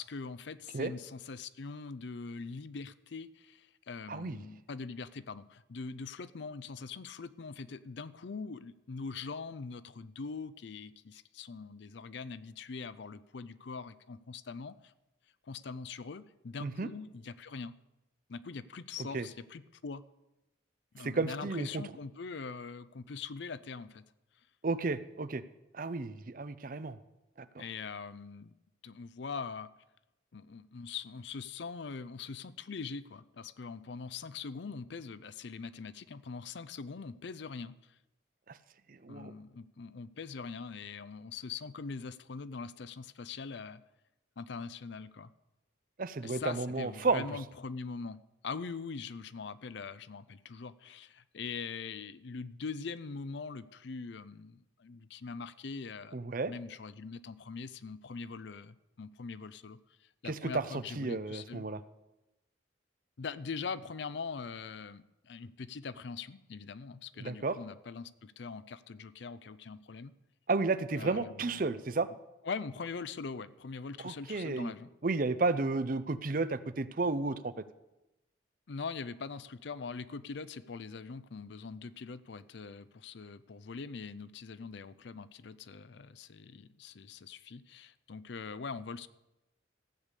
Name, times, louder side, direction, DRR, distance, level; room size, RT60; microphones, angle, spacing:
voice 1, 0.0-14.9 15.4-17.7 18.3-20.0 20.9-24.0 27.6-28.5 28.8-29.7 30.3-37.9 39.1-43.8 44.4-45.3 46.2-56.2 56.5-61.7 63.2-70.1 70.9-71.7 72.4-74.9 78.7-89.1, left 5 dB, 65° left, 16 dB, 0.5 m, -42 dB
voice 2, 21.0-21.8 24.6-25.4 25.7-27.0 27.4-27.6 38.5-38.6 38.9-39.3 46.0-47.2 56.1-56.5 60.2-60.6 61.0-61.8 67.2-67.6 70.5-72.1 74.0-74.7 75.0-77.5, right 3 dB, 45° right, 14 dB, 0.5 m, -32 dB
14.5 x 6.8 x 8.2 m, 0.96 s
head